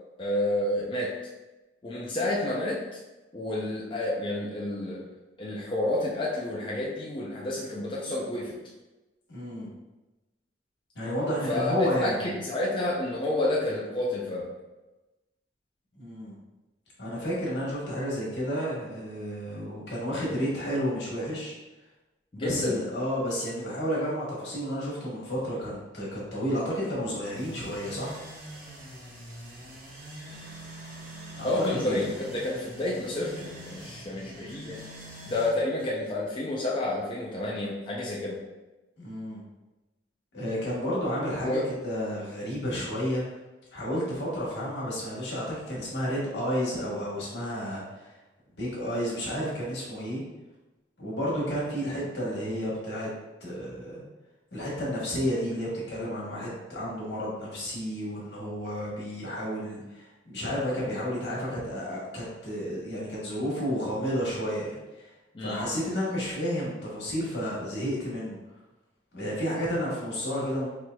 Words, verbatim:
آه، مات. ومن ساعة ما مات وال يعني ال... الحوارات القتل والحاجات دي والأحداث اللي كانت بتحصل وقفت. امم يعني واضح ان كان هو فاتأكد يعني. ساعتها إن هو ده كان القاتل فعلا. امم انا فاكر ان انا شفت حاجه زي كده، آه، وكان واخد ريت حلو مش وحش. بس جدا. اه بس يعني بحاول اجمع تفاصيل، ان انا شفته من فتره كانت كانت طويله، اعتقد كانوا صغيرين شويه صح. اه كانوا اعتقد كده. صغيرين، ده كان في بداية مسيرته، مش مش بعيد يعني. ده تقريبا كان في ألفين وسبعة ألفين وثمانية حاجة زي كده. امم آه، كان برضو عامل حاجه و كده غريبه شويه. حاولت فتره افهمها بس ما قدرتش، اعتقد كان اسمها ريد ايز او او اسمها بيج ايز، مش عارف كان اسمه ايه. وبرضو كان في الحته اللي هي بتاعت آه، الحته النفسيه دي، اللي هي بتتكلم عن واحد عنده مرض نفسي، وان هو بيحاول، مش عارف بقى كان بيحاول يتعافى. كانت كانت يعني كانت ظروفه غامضه شويه يعني. مم. فحسيت ان انا مش فاهم التفاصيل فزهقت منه. يعني في حاجات انا في نصها كده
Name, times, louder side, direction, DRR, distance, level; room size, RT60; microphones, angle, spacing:
voice 1, 0.2-1.2 1.8-3.0 3.3-5.1 5.4-8.6 11.5-14.5 22.3-22.8 31.4-34.8 35.2-38.4 41.4-41.7 65.3-65.6, left 1 dB, 30° left, -4 dB, 0.5 m, -30 dB
voice 2, 9.3-9.7 10.9-12.3 15.9-16.3 17.0-21.5 22.4-28.2 31.4-32.0 39.0-39.4 40.3-43.2 43.7-48.2 48.6-50.2 51.0-53.1 53.4-54.0 54.5-65.1 65.4-68.4 69.1-70.7, equal, 75° left, -6 dB, 1.4 m, -31 dB
sound 1, 27.3-35.5, right 1 dB, 55° right, 1.0 m, -44 dB
4.4 x 2.9 x 2.3 m, 1.1 s
head